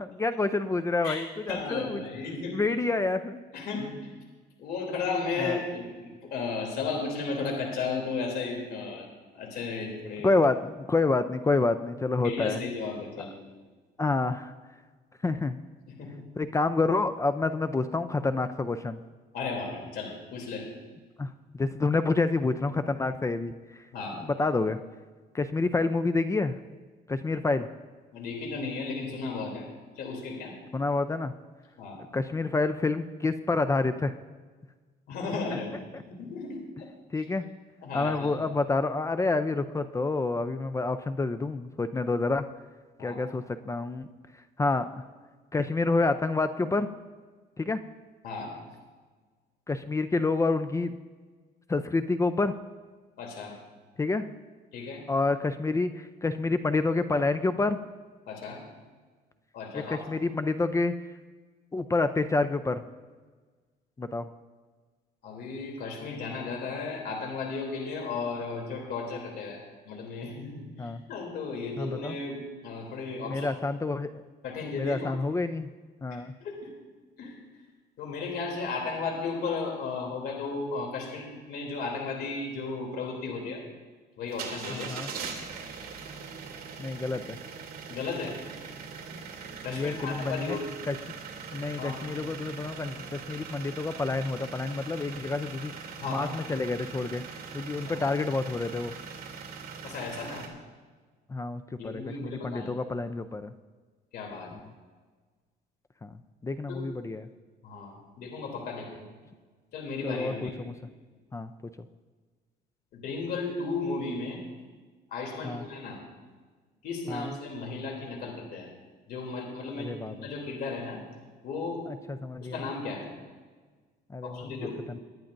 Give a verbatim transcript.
क्या क्वेश्चन पूछ रहा है भाई, कुछ अच्छे से हाँ पूछ। भाई मीडिया यार। वो थोड़ा मैं हाँ अ, सवाल पूछने में थोड़ा कच्चा हूँ तो ऐसा ही अ, अच्छे थोड़े। कोई बात नहीं, कोई बात नहीं, कोई बात नहीं, चलो मीडिया होता है। सही जवाब है, चलो। हाँ। तो एक काम करो, अब मैं तुम्हें पूछता हूँ खतरनाक सा क्वेश्चन। अरे वाह भाई, चलो पूछ ले। जैसे तुमने पूछा ऐसे ही पूछ रहा हूँ, खतरनाक सा ये भी हाँ। बता दोगे। कश्मीरी फाइल मूवी देखी है? कश्मीर फाइल। देखी तो नहीं है लेकिन सुना बहुत है। क्या उसके क्या? सुना बहुत है ना। हाँ। कश्मीर फाइल फिल्म किस पर आधारित है? अरे वाह। ठीक है। अब हाँ मैं वो चलो। अब बता रहा हूँ, अरे अभी रुको तो, अभी मैं ऑप्शन तो दे दूँ, सोचने दो जरा। क्या क्या हाँ सोच सकता हूँ। हाँ। कश्मीर हुए आतंकवाद के ऊपर। ठीक है। हाँ। कश्मीर के लोग और उनकी संस्कृति के ऊपर। अच्छा। ठीक है। ठीक है। और कश्मीरी कश्मीरी पंडितों के पलायन के ऊपर। अच्छा। और या चौथा ऑप्शन? कश्मीरी पंडितों के ऊपर अत्याचार के ऊपर। बताओ। अभी कश्मीर जाना जाता है आतंकवादियों के लिए और जो टॉर्चर करते हैं, मतलब हाँ मैं तो ये हाँ, तुमने बताओ। अ, थोड़े मेरा ऑप्शन आसान तो वो कठिन दे मेरा दिए आसान बहुत। हो गई नहीं। हाँ। तो मेरे ख्याल से आतंकवाद के ऊपर अ, होगा तो अ, कश्मीर में जो आतंकवादी जो प्रवृत्ति होती है, वही ऑप्शन दे दे। हाँ। नहीं, गलत है। गलत है? ये कश्मीर में फिल्म बनी आतंकवादी है हो? कश्मीर। नहीं, हाँ कश्मीरियों को तुम्हें बताऊँ, कश्मीरी पंडितों का पलायन हुआ था। पलायन मतलब एक जगह से दूसरी हाँ मास हाँ। में चले गए थे छोड़ के, क्योंकि उन पर टारगेट बहुत हो रहे थे वो। अच्छा ऐसा था? हाँ, उसके ये ऊपर है, मूवी मुझे कश्मीरी पता पंडितों नहीं। का पलायन के ऊपर है। क्या बात है। हाँ, देखना, मूवी तो बढ़िया है। हाँ देखूंगा, पक्का देखूंगा। चल मेरी चलो बारी और अभी। पूछो मुझसे। हाँ पूछो। ड्रीम गर्ल टू मूवी में आयुष्मान हाँ। खुराना किस नाम हाँ। से महिला की नकल करते हैं? जो मल- मतलब में अरे बाप उनका रे। जो किरदार है ना, वो अच्छा, समझ उसका गया। नाम क्या है? अरे ऑप्शन बाप रे, दे दूं? बहुत खतरनाक।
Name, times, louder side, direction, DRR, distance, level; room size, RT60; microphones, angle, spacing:
voice 1, 0.0-2.0 2.5-3.4 5.4-5.6 10.2-12.6 14.0-14.5 15.2-15.6 16.4-19.0 21.2-23.8 24.2-24.8 25.3-26.6 27.1-27.7 30.7-31.3 32.1-34.1 35.9-36.0 37.1-37.4 37.9-42.4 43.0-44.1 44.6-45.0 45.5-46.9 47.6-47.8 49.7-50.9 51.7-52.6 54.0-54.3 55.1-57.8 59.7-60.9 61.7-62.8 64.0-64.3 70.8-71.0 71.8-72.2 73.3-74.2 74.8-75.7 76.0-76.3 84.7-85.1 86.8-87.4 89.7-90.6 90.9-91.0 91.5-97.2 97.5-98.9 101.3-103.5 104.5-104.6 106.0-107.3 110.0-110.7 111.3-111.5 115.4-115.7 117.1-117.3 119.8-120.3 121.9-122.6 124.1-124.5 124.9-125.0, left 3 dB, 20° left, 11 dB, 0.5 m, -28 dB
voice 2, 1.0-2.5 3.5-4.1 4.6-9.1 9.3-10.3 12.2-13.3 16.0-16.2 19.3-20.6 23.9-24.2 28.1-29.7 29.9-30.5 31.8-32.0 35.1-35.7 36.1-36.9 37.1-37.3 37.8-38.4 43.0-43.2 48.2-48.5 53.2-53.5 54.7-55.0 58.3-58.6 59.5-60.0 65.2-69.6 69.8-72.4 72.6-73.5 74.4-75.1 76.4-76.7 77.2-77.4 78.0-83.6 84.2-84.9 87.9-88.4 89.6-90.7 91.8-92.0 96.0-96.4 97.9-98.0 99.8-100.5 101.8-102.7 104.1-104.6 106.7-106.8 107.6-109.0 109.7-110.6 112.9-114.4 115.1-116.0 116.8-118.7 119.1-121.0 121.4-121.8 122.4-123.1 124.2-124.8, left 4 dB, 70° left, 0 dB, 3.1 m, -34 dB
sound 1, 84.3-100.5, right 6 dB, 65° right, 2.5 m, -41 dB
20.5 x 10.5 x 2.6 m, 1.4 s
cardioid pair, 110°, 17 cm